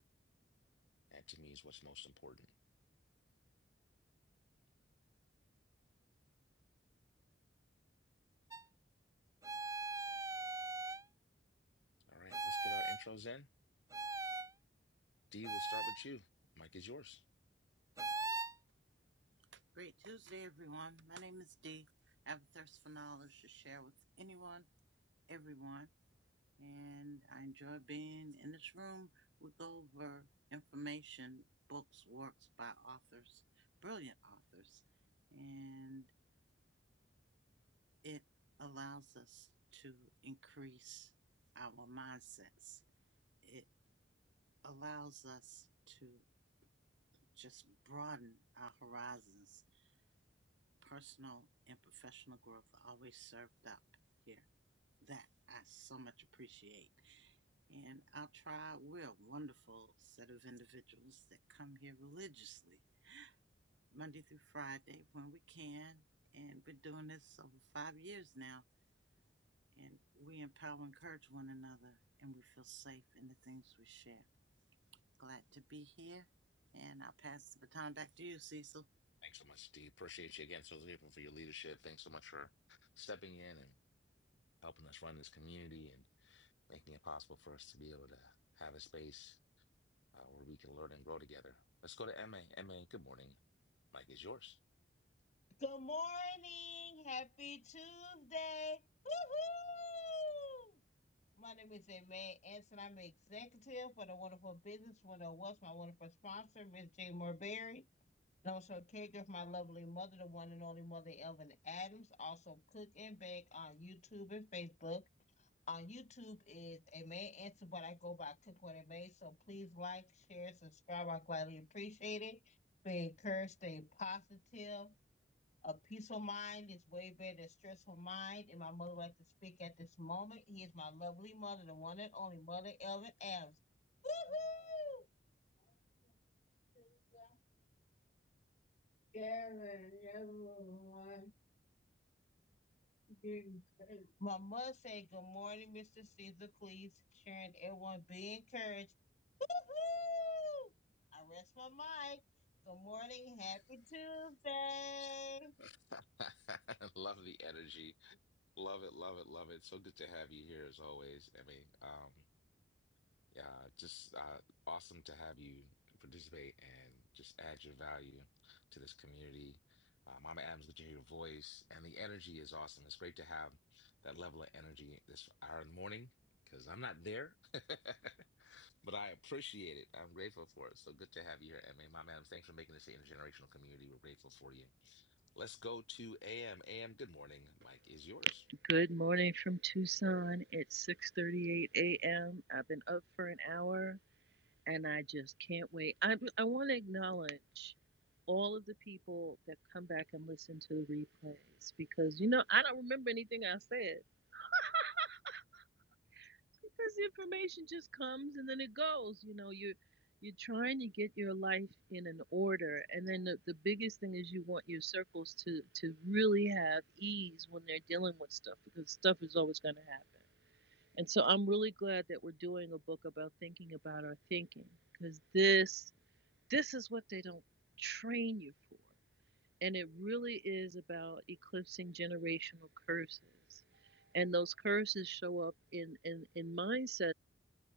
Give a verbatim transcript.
That to me is what's most important. All right, let's get our intros in. Dee, we'll start with you. Mic is yours. Great Tuesday, everyone. My name is Dee. I have a thirst for knowledge to share with anyone, everyone. And I enjoy being in this room with over information, books, works by authors, brilliant authors. And it allows us to increase our mindsets. It allows us to just broaden our horizons. Personal and professional growth are always served up here. That I so much appreciate. And our tribe, we're a wonderful set of individuals that come here religiously, Monday through Friday when we can. And we're doing this over five years now. And we empower and encourage one another, and we feel safe in the things we share. Glad to be here. And I'll pass the baton back to you, Cecil. Thanks so much, Dee. Appreciate you again, so grateful for your leadership. Thanks so much for stepping in and helping us run this community and making it possible for us to be able to have a space uh, where we can learn and grow together. Let's go to M A. M A, good morning. Mic is yours. Good morning. Happy Tuesday. Woohoo! My name is May Anson. I'm an executive for the Wonderful Business Window What's my wonderful sponsor, Miss Jane Morberry. And also a caregiver for my lovely mother, the one and only mother, Elvin Adams. Also cook and bake on YouTube and Facebook. On YouTube is a May Anson, but I go by Cook What It May. So please like, share, subscribe. I gladly appreciate it. Be encouraged, stay positive. A peaceful mind is way better than a stressful mind. And my mother would like to speak at this moment. He is my lovely mother, the one and only mother, Elvin Adams. Woohoo! Everyone. My mother said, good morning, Mister Caesar Cleese, sharing everyone be encouraged. Woohoo! I rest my mic. Good morning. Happy Tuesday. Love the energy. Love it, love it, love it. So good to have you here as always. I mean, um, yeah, just uh, awesome to have you participate and just add your value to this community. Uh, Mama Adams, good to hear your voice, and the energy is awesome. It's great to have that level of energy this hour in the morning because I'm not there, but I appreciate it. I'm grateful for it. So good to have you here, M A. Mama Adams, thanks for making this a intergenerational community. We're grateful for you. Let's go to A M. A M, good morning. Mike is yours. Good morning from Tucson. It's six thirty-eight a m I've been up for an hour, and I just can't wait. I, I want to acknowledge all of the people that come back and listen to the replays because, you know, I don't remember anything I said. Because the information just comes and then it goes. You know, you're, you're trying to get your life in an order. And then the, the biggest thing is you want your circles to, to really have ease when they're dealing with stuff because stuff is always going to happen. And so I'm really glad that we're doing a book about thinking about our thinking because this, this is what they don't train you for. And it really is about eclipsing generational curses. And those curses show up in, in, in mindset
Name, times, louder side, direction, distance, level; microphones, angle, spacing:
voice 1, 1.1-2.5 12.1-13.5 15.3-16.3 16.6-17.2 79.2-83.7 84.6-89.4 90.1-93.4 93.9-94.6 153.4-153.6 155.6-158.2 158.6-162.2 163.3-165.7 166.0-176.1 176.5-185.1 185.4-188.4, left 3 dB, 90° left, 3.9 m, -50 dB
sound 1, 8.5-8.6 9.4-11.0 12.3-13.0 13.9-14.5 15.4-16.0 18.0-18.5, right 3 dB, 15° right, 2.3 m, -40 dB
voice 2, 19.5-21.9 22.3-24.7 25.3-25.9 26.6-34.8 35.3-36.1 38.0-38.2 38.6-41.1 41.6-42.8 43.4-43.6 44.6-46.2 47.4-49.9 50.8-53.8 54.3-54.5 55.0-57.4 57.7-63.4 63.9-66.1 66.3-68.6 69.8-74.2 75.2-76.3 76.7-78.9, right 3 dB, 85° right, 5.4 m, -52 dB
voice 3, 95.6-100.8 101.4-107.9 108.4-115.1 115.7-122.5 122.8-124.9 125.6-129.1 129.4-133.6 134.0-135.1 136.8-137.4 139.1-141.3 143.1-148.9 149.5-150.7 151.1-152.2 152.7-155.5, left 3 dB, 40° left, 1.3 m, -46 dB
voice 4, 188.6-194.0 194.7-197.7 198.3-204.0 204.3-205.6 206.2-206.3 206.8-209.7 210.2-220.0 221.0-224.7 225.0-225.9 226.5-227.4 227.8-228.5 229.6-233.2 233.5-233.6 234.1-237.1, right 3 dB, 60° right, 2.5 m, -37 dB
head